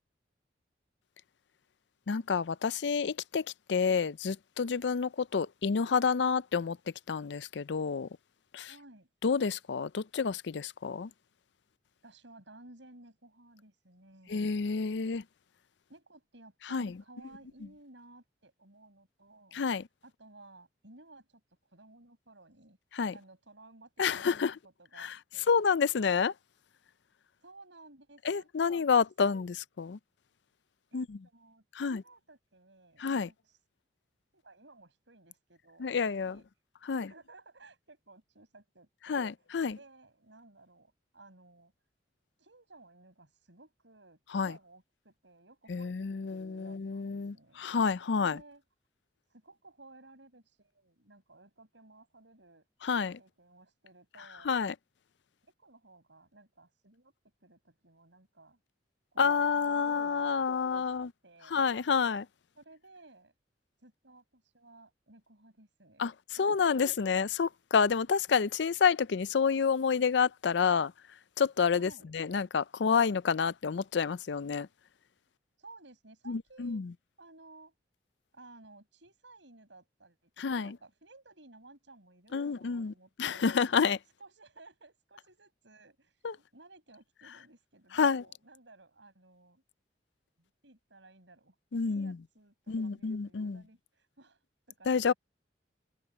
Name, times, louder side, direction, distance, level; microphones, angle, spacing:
voice 1, 2.1-3.4 3.7-6.8 7.1-8.1 8.5-8.7 9.2-11.1 14.3-15.2 16.7-16.9 19.5-19.8 22.9-23.1 24.0-24.5 25.5-26.3 28.3-29.5 29.8-30.0 30.9-31.1 31.8-32.0 33.0-33.3 35.8-36.3 36.9-37.1 39.1-39.8 44.3-44.5 45.7-48.4 52.8-53.2 54.5-54.7 59.2-61.1 61.5-62.3 66.0-66.1 66.4-70.9 71.4-74.7 76.3-76.8 80.4-80.7 82.3-82.9 83.2-84.0 86.2-86.3 87.9-88.2 91.7-92.1 92.7-93.6 94.9-95.1, left 5 dB, 70° left, 0.5 m, -29 dB
voice 2, 8.6-9.1 12.0-14.4 15.9-19.6 20.0-21.4 21.7-22.8 23.1-25.6 27.4-29.4 30.9-33.6 34.3-36.5 36.9-41.7 42.4-47.7 48.2-48.6 49.3-52.7 53.2-54.5 55.6-58.6 59.1-61.6 62.5-63.3 63.8-66.9 71.7-72.1 75.6-76.8 77.2-77.7 78.3-83.6 84.2-89.6 90.6-94.4 94.7-95.2, right 2 dB, 80° right, 6.8 m, -57 dB
head